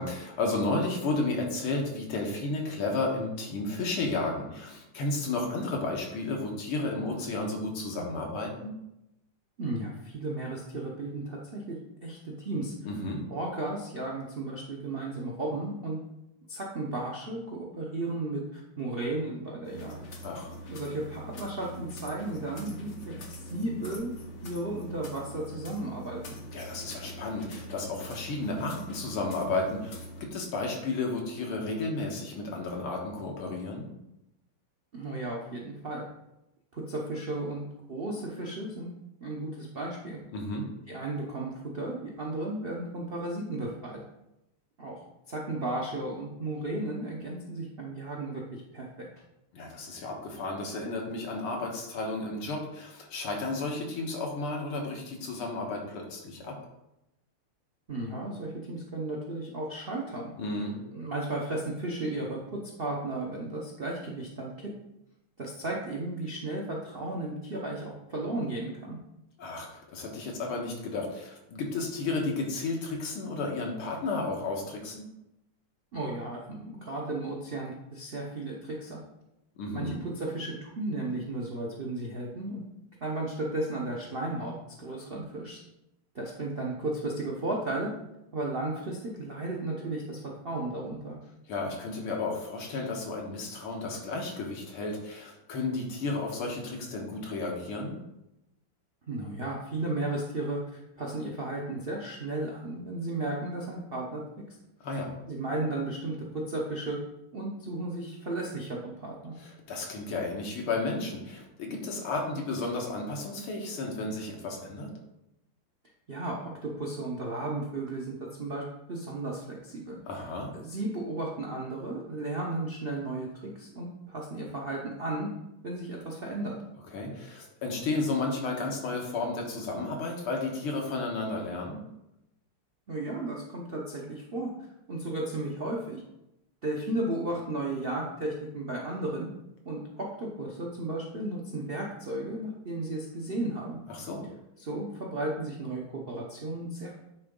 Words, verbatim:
Also neulich wurde mir erzählt, wie Delfine clever im Team Fische jagen. Kennst du noch andere Beispiele, wo Tiere im Ozean so gut zusammenarbeiten? Hm, Ja, viele Meerestiere bilden tatsächlich echte Teams. Mhm. Orcas jagen zum Beispiel gemeinsam Robben und Zackenbarsche kooperieren mit Muränen bei der Jagd. Ach, Solche Partnerschaften zeigen dann, wie flexibel Tiere unter Wasser zusammenarbeiten. ja, das ist ja spannend, dass auch verschiedene Arten zusammenarbeiten. Gibt es Beispiele, wo Tiere regelmäßig mit anderen Arten kooperieren? Oh ja, auf jeden Fall. Putzerfische und große Fische sind ein gutes Beispiel. Mhm. Die einen bekommen Futter, die anderen werden von Parasiten befreit. Auch Zackenbarsche und Muränen ergänzen sich beim Jagen wirklich perfekt. Ja, das ist ja abgefahren. Das erinnert mich an Arbeitsteilung im Job. Scheitern solche Teams auch mal oder bricht die Zusammenarbeit plötzlich ab? Ja, solche Teams können natürlich auch scheitern. Mhm. Manchmal fressen Fische ihre Putzpartner, wenn das Gleichgewicht dann kippt. Das zeigt eben, wie schnell Vertrauen im Tierreich auch verloren gehen kann. Ach, das hatte ich jetzt aber nicht gedacht. Gibt es Tiere, die gezielt tricksen oder ihren Partner auch austricksen? Oh ja, gerade im Ozean gibt es sehr viele Trickser. Manche Mhm. Putzerfische tun nämlich nur so, als würden sie helfen und knabbern stattdessen an der Schleimhaut des größeren Fischs. Das bringt dann kurzfristige Vorteile, aber langfristig leidet natürlich das Vertrauen darunter. Ja, ich könnte mir aber auch vorstellen, dass so ein Misstrauen das Gleichgewicht hält. Können die Tiere auf solche Tricks denn gut reagieren? Naja, viele Meerestiere passen ihr Verhalten sehr schnell an, wenn sie merken, dass ein Partner trickst. Ah ja, Sie meiden dann bestimmte Putzerfische und suchen sich verlässlichere Partner. das klingt ja ähnlich wie bei Menschen. Gibt es Arten, die besonders anpassungsfähig sind, wenn sich etwas ändert? Ja, Oktopusse und Rabenvögel sind da zum Beispiel besonders flexibel. Aha, Sie beobachten andere, lernen schnell neue Tricks und passen ihr Verhalten an, wenn sich etwas verändert. okay. Entstehen so manchmal ganz neue Formen der Zusammenarbeit, weil die Tiere voneinander lernen? Ja, das kommt tatsächlich vor und sogar ziemlich häufig. Delfine beobachten neue Jagdtechniken bei anderen und Oktopusse zum Beispiel nutzen Werkzeuge, nachdem sie es gesehen haben. Ach so. So verbreiten sich neue Kooperationen sehr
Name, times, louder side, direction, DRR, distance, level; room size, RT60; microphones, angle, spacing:
voice 1, 0.0-8.7 12.8-13.2 20.2-20.5 26.5-33.9 40.3-40.7 49.5-56.6 60.4-60.7 69.4-75.0 79.6-80.0 91.5-98.0 104.8-105.1 109.4-114.9 120.1-120.5 126.9-131.8 143.9-144.2, left 3 dB, 80° left, 0 dB, 2.2 m, -33 dB
voice 2, 9.6-11.8 12.0-12.7 13.3-16.0 16.5-20.0 20.7-24.2 24.4-26.4 34.9-36.1 36.7-38.9 39.2-40.2 40.9-44.0 44.8-49.1 57.9-60.3 60.9-64.7 65.4-69.0 75.9-79.0 79.7-82.6 83.0-84.5 84.8-85.6 86.1-87.9 88.3-91.1 99.1-104.2 105.3-107.0 107.3-109.3 116.1-118.6 118.9-120.0 120.5-125.3 125.6-126.6 132.9-134.5 134.9-136.0 136.6-139.3 139.6-143.8 144.6-146.9, right 2 dB, 75° right, -2 dB, 0.5 m, -34 dB
sound 1, 19.6-30.2, equal, 50° left, 0.9 m, -44 dB
9.4 x 3.9 x 3.7 m, 0.86 s
omnidirectional pair, 2.4 m